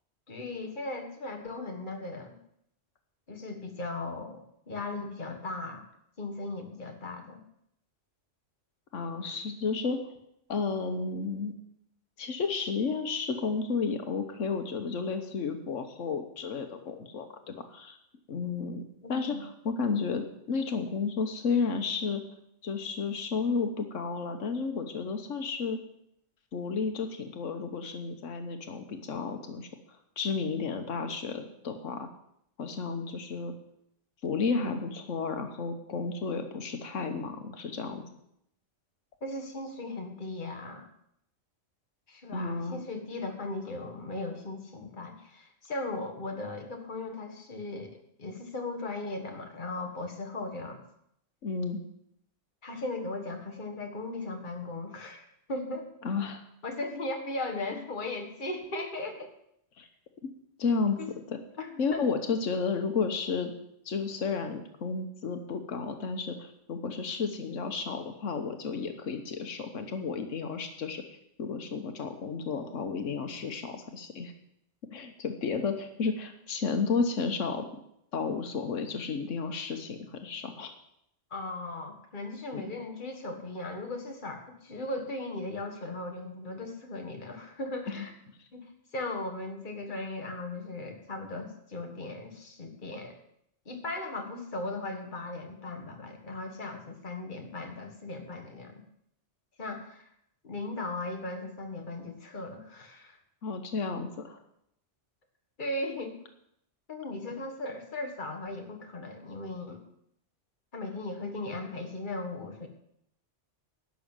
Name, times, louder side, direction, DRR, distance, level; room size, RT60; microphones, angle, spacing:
voice 1, 0.3-2.4 3.3-5.8 6.2-7.4 19.0-19.4 34.5-34.8 39.2-40.9 42.1-50.8 52.6-55.9 56.6-59.3 61.0-61.1 61.6-62.0 81.3-88.1 88.5-93.2 93.7-98.8 99.6-100.1 100.4-103.2 105.6-106.2 106.9-109.8 110.7-112.7, left 2 dB, 40° left, 4 dB, 1.8 m, -37 dB
voice 2, 8.9-10.1 10.5-11.5 12.2-17.3 17.7-18.0 18.3-18.8 19.1-22.2 22.6-25.8 26.5-29.7 30.2-32.1 32.6-33.5 34.2-38.1 42.3-42.8 51.4-51.8 56.0-56.4 59.8-59.9 60.6-61.0 61.3-61.4 61.8-63.5 63.8-74.3 74.9-77.6 78.1-80.7 82.5-82.6 87.9-88.1 103.4-104.4, left 5 dB, 90° left, 6 dB, 1.4 m, -32 dB
11.5 x 6.3 x 8.9 m, 0.75 s
omnidirectional pair, 1.3 m